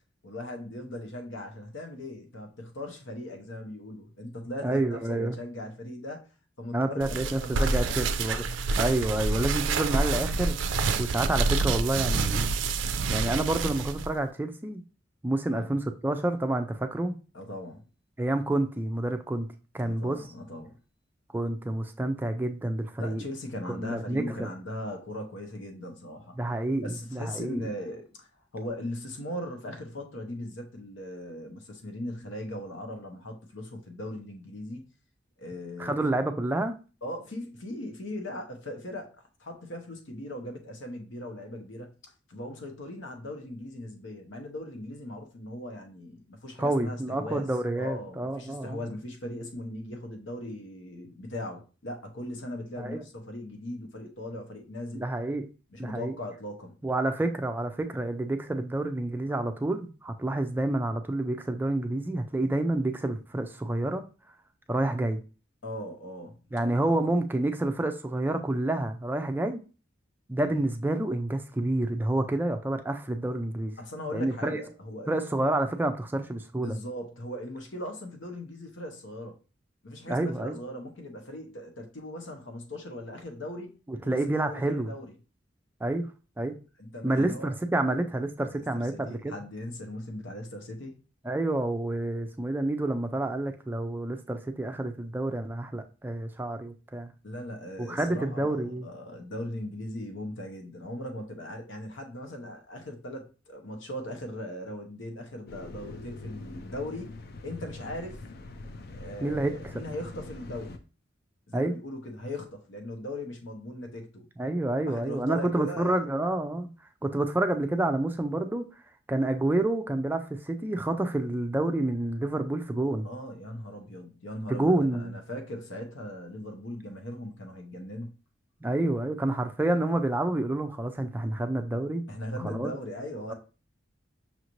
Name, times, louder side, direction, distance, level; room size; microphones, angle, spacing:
voice 1, 0.2-6.3 6.6-8.0 15.5-15.7 17.3-17.8 19.8-20.8 23.0-26.4 26.8-28.3 28.5-34.8 35.4-36.0 37.0-39.1 39.4-41.9 42.3-47.5 47.8-55.1 55.7-56.8 65.6-66.4 73.8-75.2 76.5-79.4 79.8-83.8 84.0-85.1 86.8-87.5 88.5-91.0 97.2-107.2 107.4-108.2 108.9-110.8 111.5-114.2 114.8-116.0 123.0-128.2 132.1-133.3, left 1 dB, 90° left, 0.9 m, -39 dB
voice 2, 4.6-5.4 6.7-8.5 8.8-12.5 13.1-14.8 15.2-17.1 18.2-19.5 19.7-20.2 21.3-23.2 23.7-24.5 26.4-27.6 35.8-36.8 46.6-48.8 52.8-53.0 54.9-55.5 55.8-56.1 56.8-64.0 64.7-65.2 66.5-69.6 70.3-73.8 74.1-74.6 75.1-76.8 80.1-80.6 83.9-84.9 85.8-86.1 86.4-86.6 87.0-89.3 91.2-97.1 97.8-98.9 109.2-109.8 111.5-111.8 114.4-116.7 117.0-118.7 119.1-123.1 124.5-125.1 128.6-132.0 132.4-132.7 133.3-133.4, right 1 dB, 10° right, 0.3 m, -28 dB
sound 1, 7.0-14.1, right 3 dB, 85° right, 0.4 m, -28 dB
sound 2, 105.5-110.8, left 2 dB, 55° left, 0.5 m, -43 dB
5.7 x 2.6 x 3.0 m
head